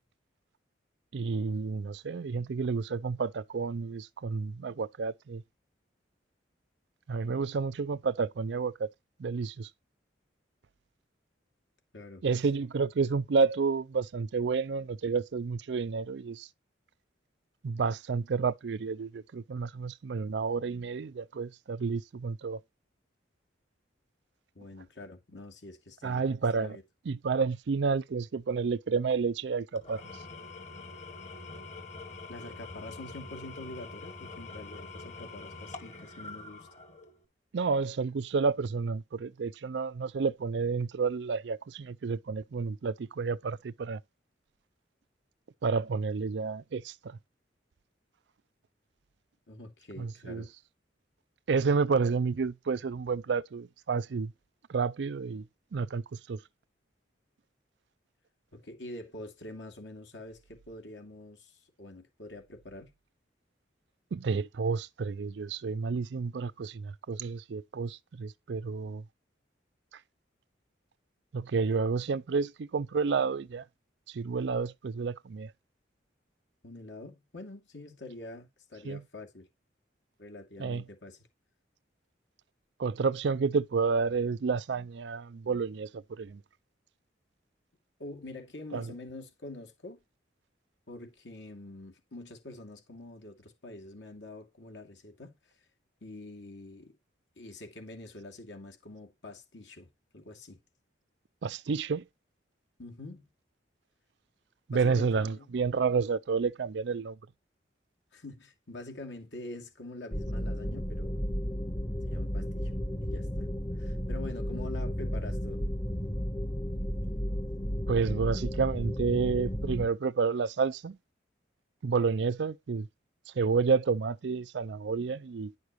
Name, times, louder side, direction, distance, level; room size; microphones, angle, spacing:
voice 1, 1.1-5.4 7.1-8.9 9.2-9.7 12.2-16.5 17.6-22.6 26.0-26.8 27.0-30.0 37.5-44.0 45.6-47.2 50.0-50.5 51.5-54.3 54.7-55.5 55.7-56.4 64.1-69.0 71.3-73.6 74.1-75.5 78.9-79.0 80.6-80.9 82.8-86.4 88.7-88.9 101.4-102.0 104.7-107.2 117.9-121.0 121.8-122.9 123.4-125.6, right 5 dB, 65° right, 0.4 m, -30 dB
voice 2, 24.5-26.8 32.3-36.7 49.5-50.5 58.5-62.9 76.6-79.5 80.2-81.2 88.0-90.0 90.9-95.3 96.0-97.0 97.4-99.9 100.1-100.6 102.8-103.3 104.7-105.5 108.1-111.2 112.1-112.7 113.0-113.5 113.8-115.6, left 2 dB, 70° left, 2.4 m, -45 dB
Engine / Tools, 29.7-37.2, left 3 dB, 40° left, 1.5 m, -45 dB
sound 1, 110.1-119.9, equal, 10° left, 0.8 m, -33 dB
10.5 x 6.5 x 3.0 m
head